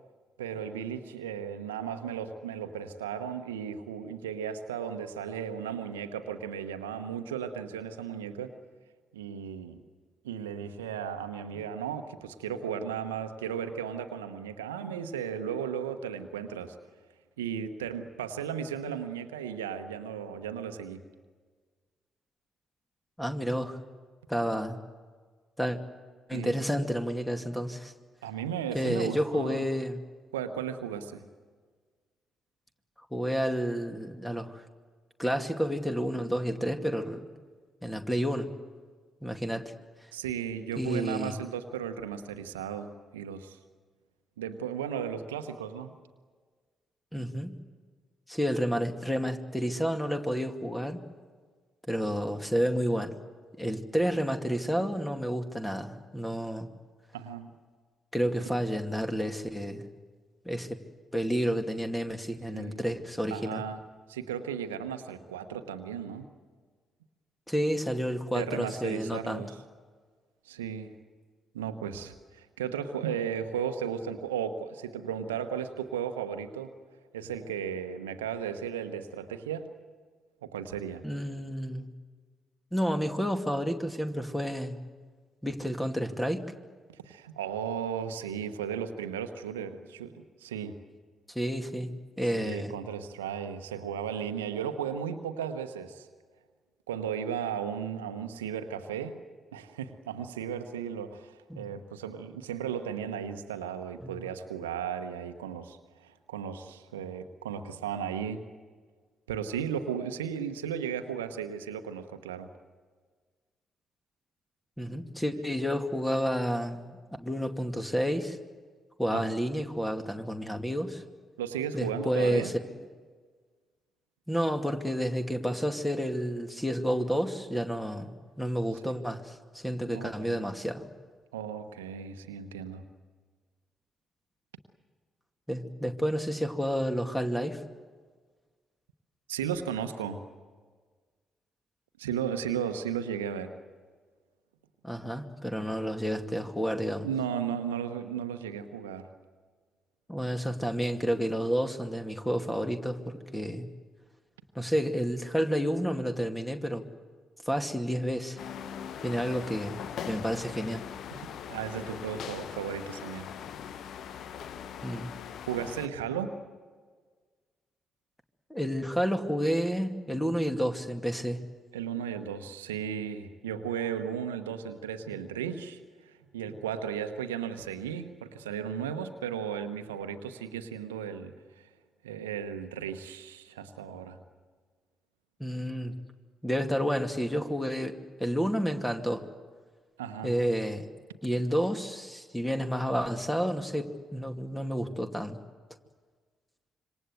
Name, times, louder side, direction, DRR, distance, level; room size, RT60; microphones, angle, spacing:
voice 1, 0.4-8.5 9.1-9.8 10.2-16.8 17.4-21.0 26.3-26.5 28.2-29.6 30.3-31.2 40.1-43.6 44.4-46.0 54.8-54.9 57.1-57.5 62.5-62.8 63.3-63.8 64.1-66.3 68.3-69.5 70.4-70.9 71.5-76.7 77.1-79.7 80.4-81.0 86.9-90.8 92.3-96.1 96.9-99.2 99.5-108.4 109.3-112.5 119.1-119.4 121.4-122.5 129.9-130.5 131.3-132.8 139.3-140.2 142.0-143.5 147.0-149.1 161.1-163.3 165.5-166.3 171.7-181.7 182.0-184.2 190.0-190.3, right 8 dB, 80° right, 8 dB, 1.1 m, -35 dB
voice 2, 23.2-23.8 24.3-24.8 25.6-25.8 26.3-27.9 28.7-30.0 33.1-34.6 35.2-37.3 37.8-38.5 39.2-39.7 40.8-41.4 47.1-47.6 48.3-51.0 51.9-53.1 53.6-56.7 58.1-59.8 60.4-60.8 61.1-63.6 67.5-69.4 81.0-81.9 82.7-84.7 85.4-86.4 91.3-92.8 101.5-101.6 104.0-104.2 114.8-118.4 119.0-121.0 121.7-122.5 124.3-130.9 135.5-137.6 144.8-147.1 150.1-153.7 154.5-156.8 157.5-158.4 159.0-160.8 164.8-165.1 168.5-171.4 185.4-185.9 186.4-187.9 188.2-189.2 190.2-190.9 191.2-195.4, equal, 5° left, 6 dB, 2.5 m, -30 dB
sound 1, 158.4-165.9, left 8 dB, 60° left, 1.0 m, -41 dB
26.5 x 24.5 x 8.1 m, 1.5 s
figure-of-eight pair, 40°, 0 cm